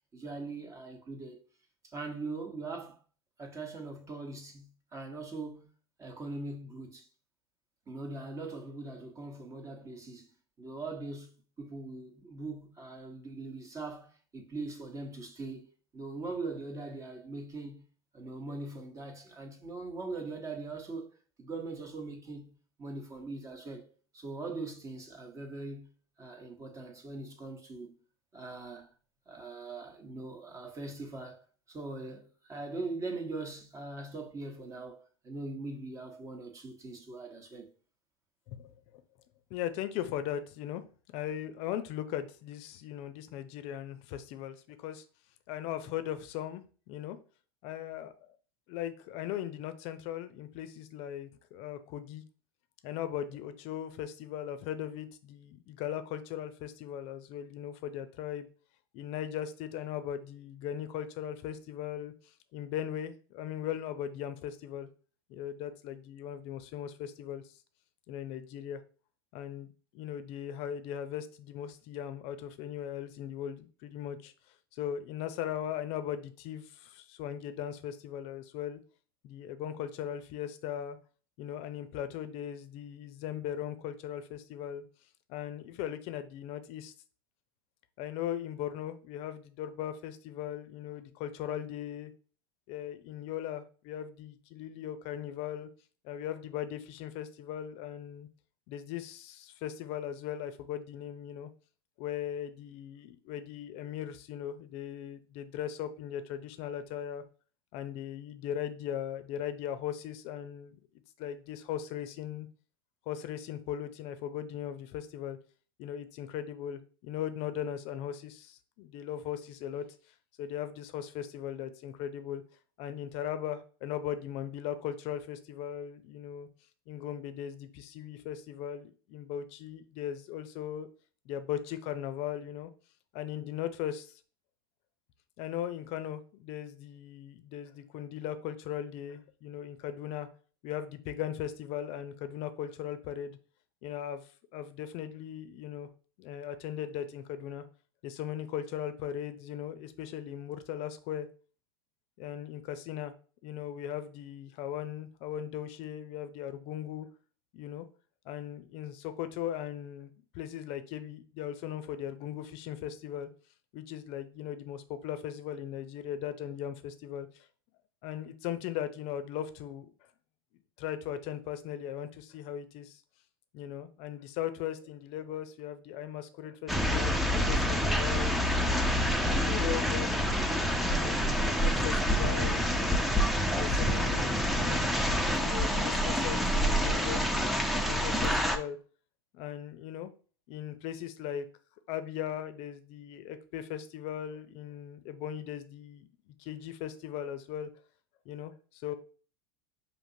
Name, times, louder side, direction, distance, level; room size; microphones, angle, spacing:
voice 1, 0.1-1.4 1.8-3.0 3.4-5.7 6.0-7.1 7.9-10.3 10.6-11.3 11.6-17.8 18.1-21.1 21.4-22.5 22.8-23.9 24.1-25.9 26.2-28.0 28.3-28.9 29.3-31.4 31.7-37.7, right 3 dB, 25° right, 1.0 m, -41 dB
voice 2, 38.5-39.0 39.5-45.0 45.5-46.6 46.9-47.2 47.6-48.4 48.7-52.2 52.8-58.5 58.9-62.1 62.5-64.9 65.3-67.4 68.1-68.8 69.3-69.7 69.9-74.3 74.7-78.8 79.2-81.0 81.4-84.8 85.3-86.9 88.0-92.1 92.7-95.7 96.0-98.3 98.7-101.5 102.0-107.2 107.7-110.8 111.2-112.5 113.1-115.4 115.8-119.8 120.4-122.4 122.8-126.5 126.9-130.9 131.3-132.7 133.1-134.2 135.4-140.3 140.6-143.4 143.8-145.9 146.2-147.6 148.0-151.3 152.2-153.1 153.4-157.1 157.5-157.9 158.3-163.3 163.7-167.5 168.0-169.9 170.8-173.0 173.5-178.4 179.2-183.0 183.5-184.9 185.3-188.8 189.3-190.1 190.5-191.5 191.9-197.7 198.3-198.9, left 10 dB, 50° left, 0.6 m, -38 dB
sound 1, 176.7-188.6, equal, ahead, 0.5 m, -27 dB
5.1 x 2.8 x 2.7 m
hypercardioid pair, 100°, 13 cm